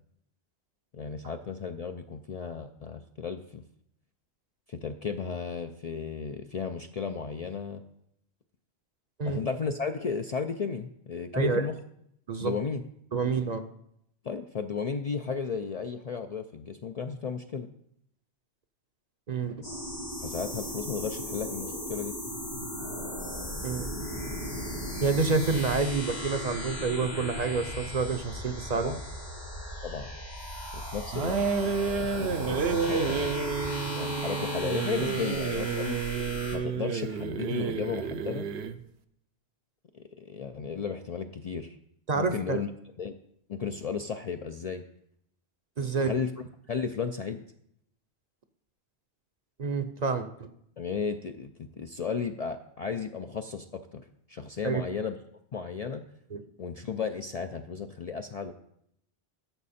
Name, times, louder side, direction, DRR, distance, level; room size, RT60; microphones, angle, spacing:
voice 1, 0.9-3.6 4.7-7.8 9.2-11.8 12.4-12.8 14.2-17.7 20.2-22.1 28.7-29.0 29.8-30.1 30.7-31.4 32.0-33.2 34.0-36.0 36.5-38.5 39.9-41.8 42.1-42.7 43.0-43.1 43.5-44.8 46.0-46.3 46.7-47.4 50.8-55.2 55.5-56.0 56.6-58.5, left 6 dB, 50° left, 6 dB, 0.5 m, -34 dB
voice 2, 13.1-13.6 19.3-19.6 23.6-23.9 25.0-28.9 42.1-42.6 45.8-46.1 49.6-50.3 54.6-54.8 56.3-56.4, right 4 dB, 45° right, 8 dB, 0.7 m, -28 dB
Warp Speed, 19.6-36.6, left 1 dB, 80° left, 3.2 m, -37 dB
sound 1, 31.1-38.8, right 5 dB, 70° right, 0.9 m, -30 dB
13.5 x 6.4 x 4.2 m, 0.74 s
omnidirectional pair, 1.1 m